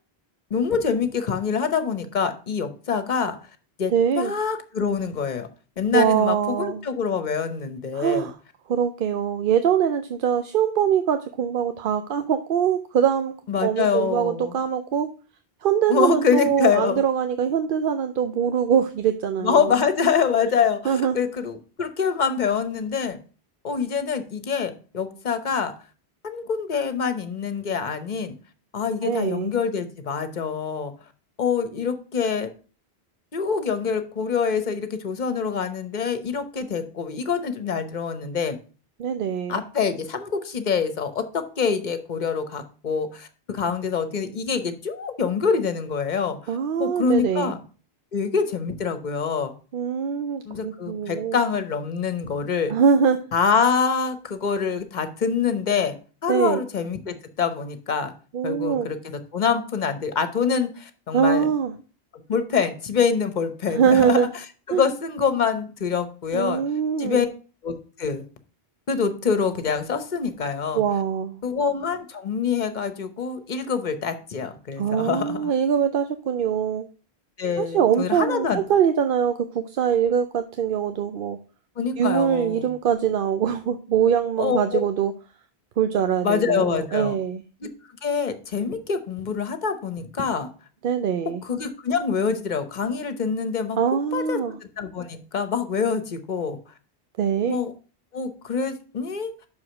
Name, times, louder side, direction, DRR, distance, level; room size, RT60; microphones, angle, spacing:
voice 1, 0.5-3.4 3.8-5.5 5.8-8.3 13.5-14.6 15.9-17.0 19.4-23.2 23.6-25.7 26.2-28.3 28.7-30.9 31.4-32.5 33.3-38.6 39.5-46.5 46.8-47.6 48.1-49.5 50.4-52.8 53.3-55.9 56.2-58.1 58.4-61.5 62.1-64.3 64.7-66.6 67.0-67.3 67.6-68.2 68.9-70.8 71.4-75.5 77.4-78.6 81.8-82.7 84.4-84.8 86.2-87.2 87.6-87.7 88.0-90.5 91.4-93.8 94.1-96.6 97.5-97.7 98.1-99.3, left 6 dB, 50° left, 10 dB, 1.0 m, -25 dB
voice 2, 3.9-4.3 5.9-6.8 7.9-8.4 8.7-13.3 13.6-15.1 15.6-19.7 20.9-21.2 29.0-29.5 39.0-39.6 46.5-47.5 49.7-51.4 52.7-53.2 56.3-56.6 58.3-58.9 61.1-61.7 63.7-64.3 64.7-64.8 66.3-67.2 70.7-71.4 74.8-76.9 77.6-81.4 82.0-85.1 85.8-87.4 90.8-91.4 93.8-94.5 97.2-97.6, right 8 dB, 60° right, 8 dB, 0.7 m, -23 dB
6.0 x 4.9 x 6.1 m, 0.37 s
omnidirectional pair, 1.1 m